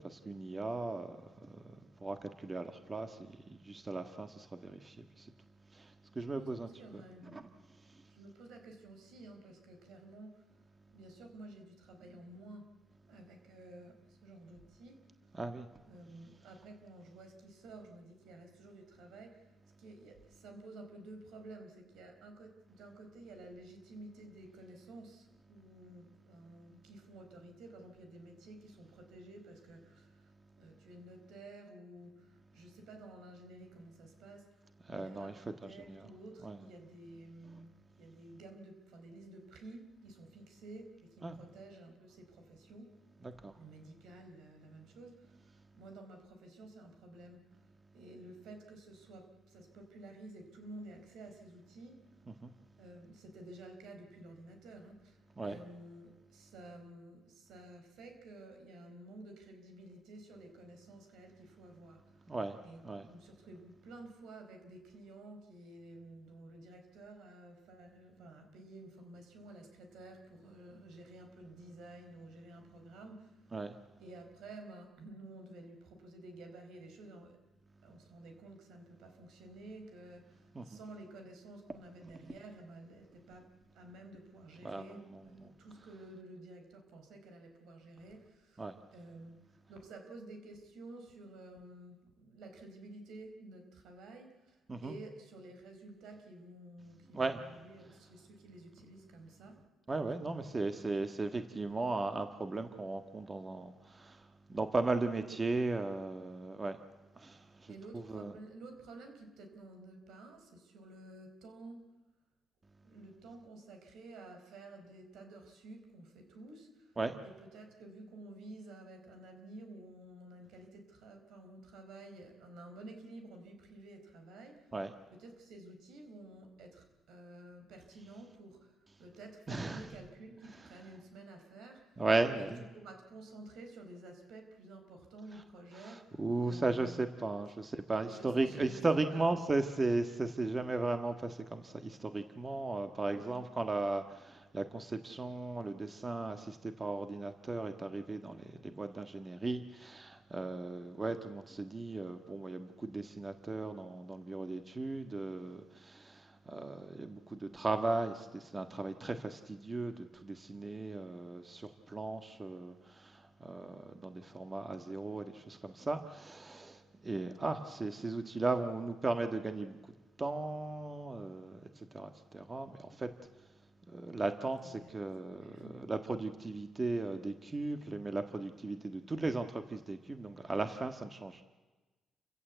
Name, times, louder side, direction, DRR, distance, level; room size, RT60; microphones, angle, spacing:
voice 1, 0.0-5.3 5.7-7.4 7.9-8.0 15.3-15.7 34.8-36.1 36.4-36.7 37.5-37.6 41.2-41.4 43.2-43.6 52.3-52.5 55.4-55.6 62.3-62.6 62.8-63.1 73.5-73.8 80.5-80.8 84.6-85.5 85.8-86.0 88.6-88.8 94.7-95.0 97.1-97.4 99.9-106.8 107.2-108.3 117.0-117.1 124.7-124.9 128.0-128.1 129.5-129.9 130.4-130.8 132.0-132.6 135.7-169.8 170.2-173.1 173.9-181.4, right 3 dB, 25° right, 7 dB, 1.6 m, -37 dB
voice 2, 6.1-7.4 8.1-10.5 10.9-12.8 13.0-15.0 15.3-15.4 15.9-34.5 34.9-43.0 43.6-47.5 47.9-52.0 52.8-62.3 62.6-73.4 74.0-77.4 77.8-88.6 88.9-89.4 89.7-99.6 107.7-111.9 112.8-124.7 125.1-132.0 132.3-132.5 132.7-137.1 138.0-139.3 143.1-143.5 174.6-174.9 175.4-175.9, right 2 dB, 80° right, 5 dB, 4.5 m, -52 dB
29.0 x 16.0 x 8.2 m, 1.2 s
cardioid pair, 90°, 0 cm